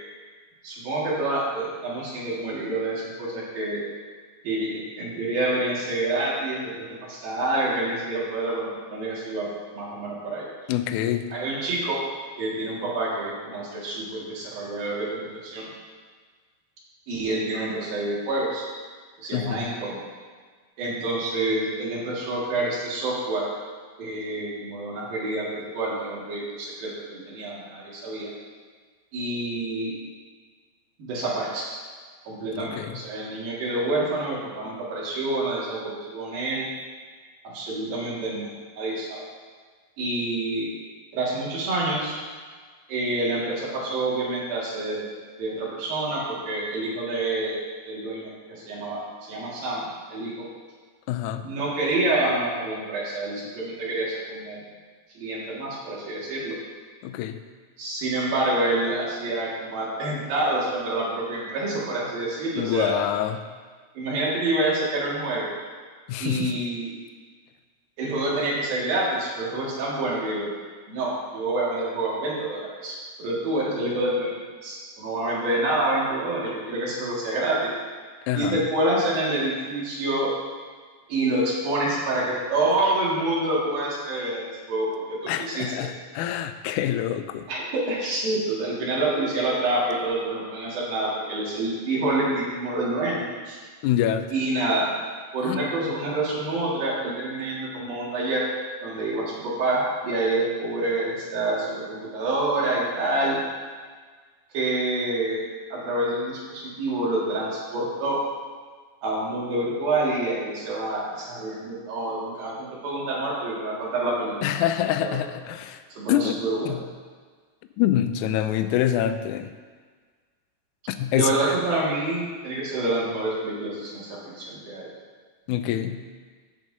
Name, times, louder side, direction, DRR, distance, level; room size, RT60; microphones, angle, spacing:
voice 1, 0.6-3.9 4.4-10.5 11.3-12.0 12.4-15.7 17.1-18.6 19.2-20.0 20.8-23.5 24.0-25.5 25.7-28.3 29.1-29.9 31.0-31.7 32.3-36.7 37.4-39.3 40.0-40.7 41.1-42.2 42.9-45.0 45.4-47.6 47.9-50.5 51.4-54.6 55.2-56.6 57.8-63.0 64.0-65.5 66.2-66.9 68.0-70.5 70.9-74.3 74.6-77.7 78.3-80.3 81.1-85.7 87.5-93.6 94.3-94.9 95.3-98.5 98.8-103.4 104.5-105.4 105.7-108.2 109.0-114.4 115.0-115.2 115.9-116.8 121.1-124.9, right 2 dB, 80° right, -6 dB, 3.9 m, -27 dB
voice 2, 10.7-11.3 19.3-19.7 32.6-33.0 51.1-51.5 57.0-57.4 62.6-63.4 66.1-66.6 78.3-78.6 85.3-87.5 93.8-94.3 95.4-95.6 114.4-115.8 116.1-116.4 116.7-116.8 117.8-119.5 120.9-121.6 125.5-126.0, left 11 dB, 85° left, 9 dB, 1.7 m, -26 dB
15.5 x 7.4 x 2.8 m, 1.5 s
omnidirectional pair, 4.0 m